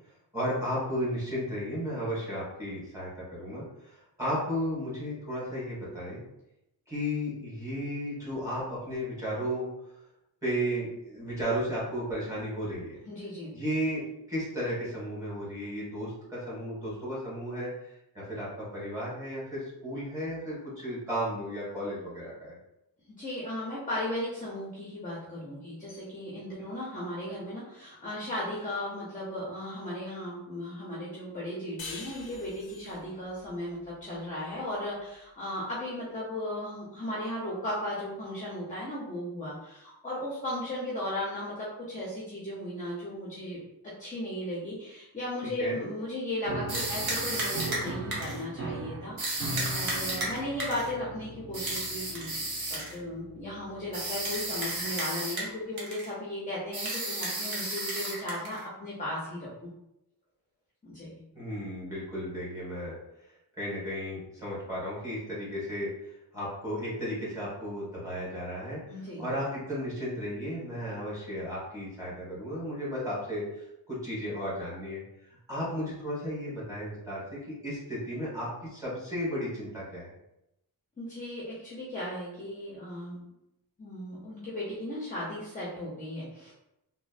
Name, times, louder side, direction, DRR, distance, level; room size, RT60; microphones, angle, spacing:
voice 1, 0.3-6.2 6.9-9.7 10.4-12.9 13.5-14.0 14.3-18.5 18.7-22.5 45.6-45.7 61.3-62.9 63.6-75.0 75.5-77.2 77.6-80.1, equal, 10° right, -8 dB, 1.4 m, -34 dB
voice 2, 13.1-13.5 23.2-43.6 43.8-49.3 49.7-52.3 52.7-59.7 60.8-61.2 68.9-69.2 81.0-83.2 83.8-86.5, left 1 dB, 20° left, -7 dB, 0.6 m, -36 dB
sound 1, 31.8-35.0, left 4 dB, 65° left, 0.6 m, -45 dB
Piano, 46.4-54.9, right 2 dB, 40° right, 0.4 m, -40 dB
Spray Paint, 46.7-48.4 49.2-50.9 51.5-52.9 53.9-55.5 55.8-56.1 56.7-58.6, right 2 dB, 65° right, 1.0 m, -33 dB
3.1 x 2.1 x 2.4 m, 0.84 s
wide cardioid pair, 155°, 39 cm